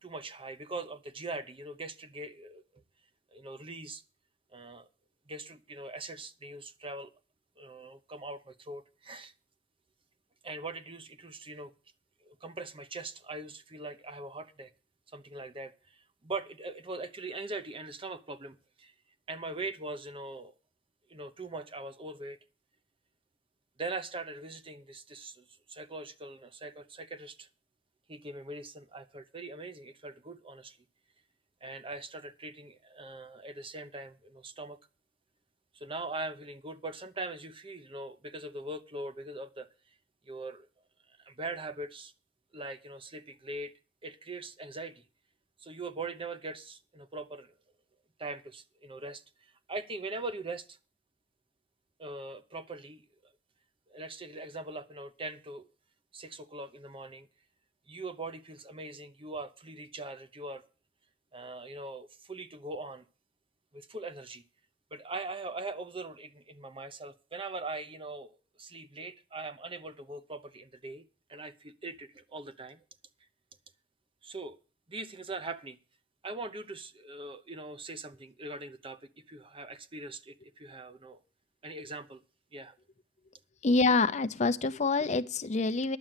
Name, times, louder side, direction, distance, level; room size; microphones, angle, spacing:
voice 1, 0.0-2.8 3.3-4.0 4.5-4.9 5.3-7.1 7.6-9.3 10.4-11.7 12.2-14.7 15.1-18.9 19.3-20.5 21.1-22.4 23.8-27.5 28.1-30.8 31.6-34.8 35.7-39.7 40.2-40.7 41.1-42.1 42.5-43.7 44.0-45.0 45.6-47.5 48.2-50.8 52.0-53.3 53.9-55.7 56.1-57.3 57.9-60.6 61.3-63.0 63.7-64.4 64.9-71.0 71.3-72.8 74.2-74.6 74.9-75.8 76.2-81.2 81.6-82.2 82.5-82.8, right 2 dB, 30° right, 0.8 m, -41 dB
voice 2, 83.6-86.0, left 3 dB, 40° left, 0.7 m, -26 dB
11.0 x 7.7 x 7.5 m
head